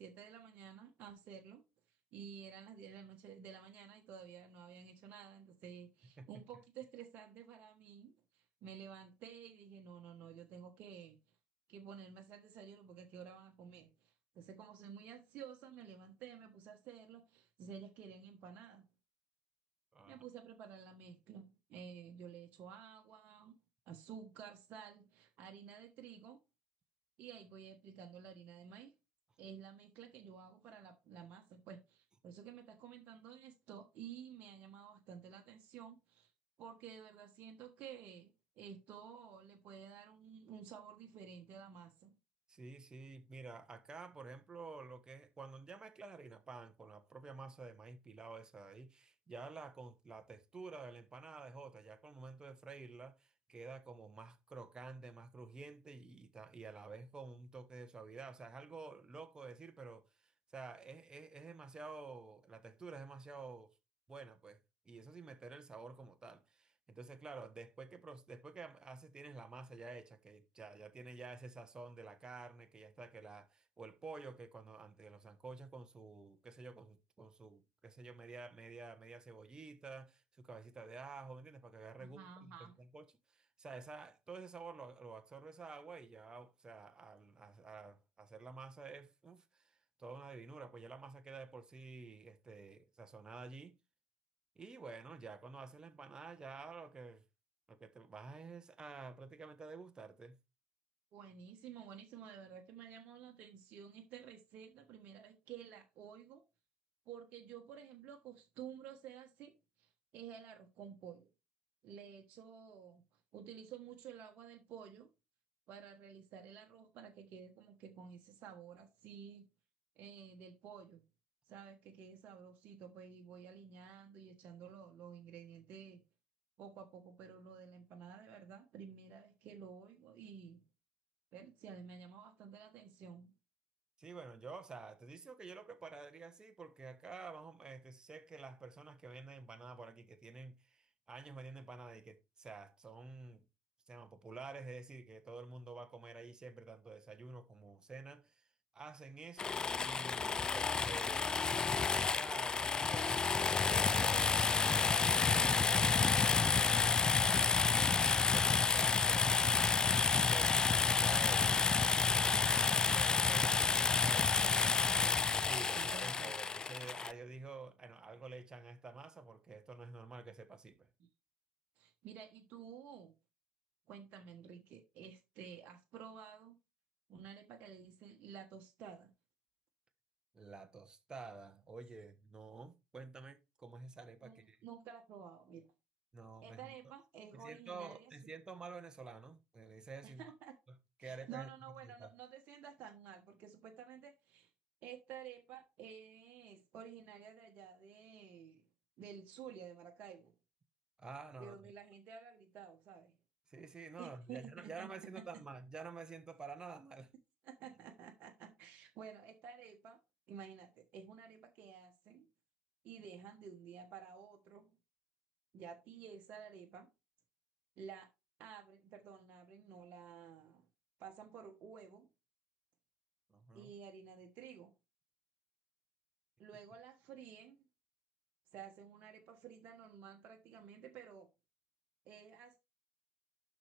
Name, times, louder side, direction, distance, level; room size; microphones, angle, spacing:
voice 1, 0.0-1.6 2.1-11.2 11.7-18.8 20.1-23.5 23.9-26.4 27.2-28.9 29.4-36.3 36.6-42.2 82.0-82.7 101.1-106.4 107.1-109.5 109.8-111.3 111.8-115.1 115.7-119.4 120.0-121.0 121.5-126.0 126.6-130.6 131.3-133.3 164.2-165.2 165.7-166.4 166.9-167.0 171.0-171.1 171.8-173.1 173.9-176.6 177.1-179.1 184.2-185.7 186.4-188.1 190.0-190.5 191.0-194.5 194.8-198.6 199.0-200.3 201.4-203.1 204.0-204.9 207.4-210.0 210.3-212.3 212.8-214.7 215.5-216.9 217.8-218.1 218.4-220.7 221.0-222.1 223.5-224.7 226.4-227.6 228.5-231.3 232.1-232.6, right 8 dB, 60° right, 1.3 m, -52 dB
voice 2, 19.9-20.2 42.5-63.7 64.1-64.6 64.8-93.7 94.6-97.2 97.7-100.4 134.0-143.4 143.9-148.4 148.7-151.5 152.1-157.6 158.2-164.3 165.4-170.9 180.3-184.6 186.1-186.7 187.3-190.2 191.0-191.5 191.8-192.1 201.0-201.6 203.5-207.1 223.3-223.7, right 4 dB, 25° right, 1.2 m, -51 dB
sound 1, 149.4-167.1, left 5 dB, 25° left, 0.3 m, -30 dB
11.5 x 4.4 x 3.4 m
supercardioid pair, 85°, 3 cm